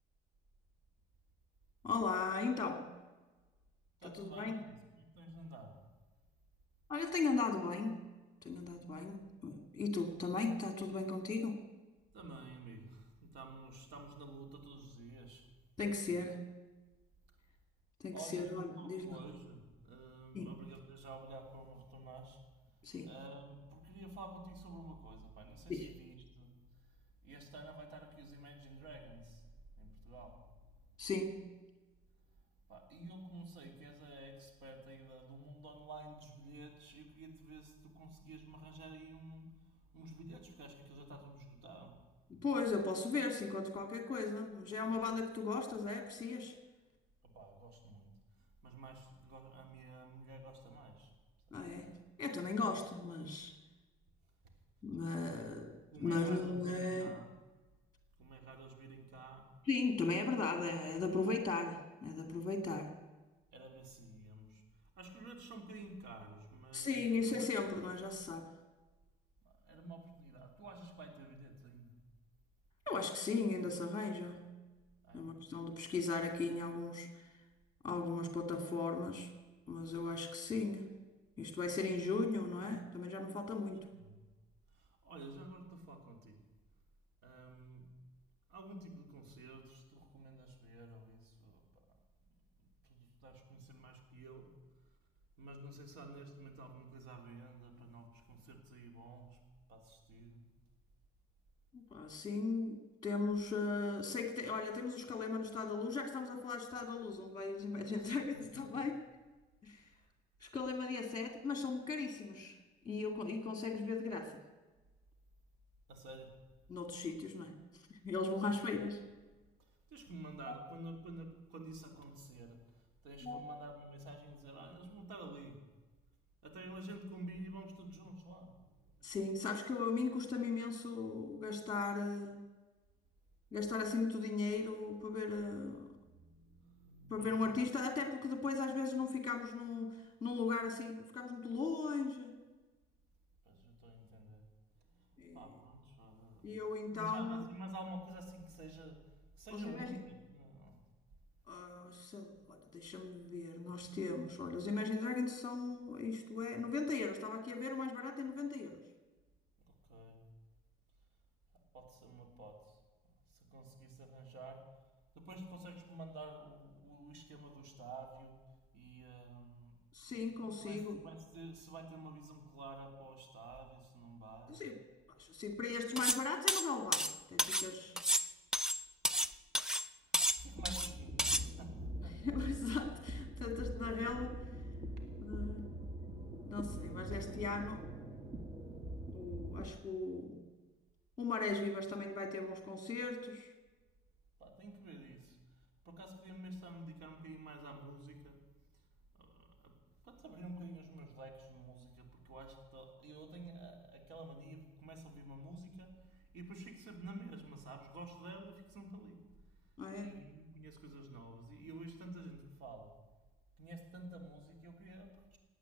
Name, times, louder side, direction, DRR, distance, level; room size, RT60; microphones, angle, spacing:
voice 1, 1.8-2.9 4.0-4.6 6.9-8.1 8.4-11.6 15.8-16.6 18.0-19.4 20.3-20.6 22.8-23.2 25.7-25.9 31.0-31.5 42.3-46.6 51.5-53.5 54.8-57.2 59.6-63.0 66.7-68.5 72.9-74.6 75.1-77.3 77.8-79.3 79.7-80.9 81.4-83.9 101.7-102.8 103.0-109.0 109.6-109.8 110.4-112.6 112.8-114.4 116.7-119.0 120.5-120.6 123.2-123.5 129.0-132.4 133.5-136.0 137.1-142.4 145.2-145.5 146.4-147.4 149.5-150.0 151.5-158.8 169.9-171.0 174.5-174.8 175.2-178.0 182.0-184.4 185.2-185.7 186.5-187.8 189.1-190.5 191.2-193.5 209.8-210.1, left 4 dB, 25° left, 5 dB, 2.3 m, -38 dB
voice 2, 4.0-5.8 12.1-15.4 18.1-22.4 23.0-26.5 27.2-29.4 29.8-30.3 32.7-39.5 39.9-41.9 47.2-48.1 48.6-51.1 55.3-55.5 55.9-57.3 58.2-59.5 63.5-64.6 65.0-67.3 69.4-71.9 75.0-75.3 84.0-84.2 84.8-86.4 87.2-87.8 88.5-91.6 92.8-94.5 95.4-99.4 99.7-100.4 115.9-116.3 118.3-118.5 119.9-122.6 123.0-125.5 126.4-129.2 136.1-137.4 143.4-144.4 144.7-146.4 146.9-149.0 149.4-150.8 159.9-160.2 161.7-162.8 163.3-164.6 165.2-168.3 168.7-169.7 170.1-174.6 180.4-182.1 187.3-187.4 194.4-195.4 195.8-198.4 199.2-199.7 200.0-209.2 210.0-212.9 213.6-215.4, right 2 dB, 90° right, 4 dB, 3.2 m, -51 dB
sound 1, 176.0-176.2 176.5-177.7 178.0-179.3 179.6-179.9 180.1-180.9 181.2-181.4, equal, 5° right, 0.6 m, -32 dB
sound 2, 180.4-189.7, right 1 dB, 25° right, 1.5 m, -44 dB
18.0 x 8.7 x 8.3 m, 1.2 s
cardioid pair, 110°, 17 cm